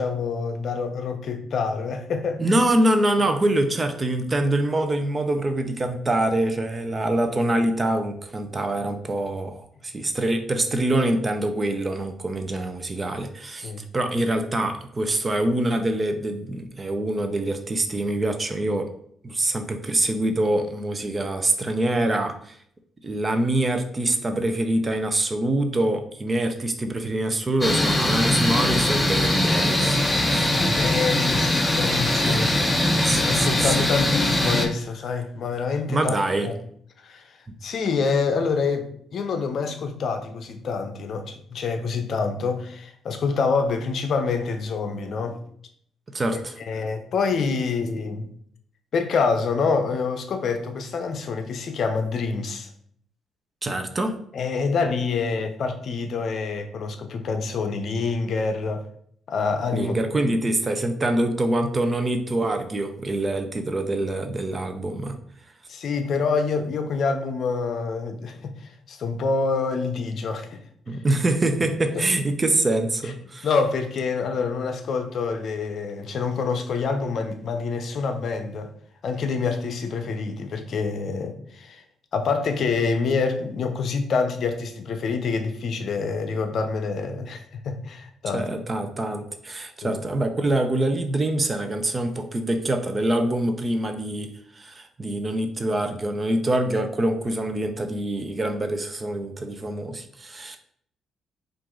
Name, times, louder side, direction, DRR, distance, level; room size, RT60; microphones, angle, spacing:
voice 1, 0.0-2.6 13.6-13.9 30.5-32.5 32.8-36.6 37.0-45.4 46.3-48.3 48.9-52.7 54.3-58.8 59.3-59.9 65.7-70.6 71.9-72.0 73.4-78.7 79.0-81.8 82.1-88.5 89.8-90.0, left 4 dB, 60° left, 7 dB, 0.6 m, -26 dB
voice 2, 2.4-18.9 19.2-22.6 23.0-30.6 32.2-33.9 35.9-36.5 46.1-46.5 53.6-54.2 59.7-65.2 70.9-73.5 88.3-100.6, right 1 dB, 25° right, 7 dB, 0.6 m, -25 dB
sound 1, 27.6-34.7, left 1 dB, 15° left, 0.6 m, -21 dB
4.6 x 2.5 x 3.7 m, 0.65 s
cardioid pair, 90°, 0 cm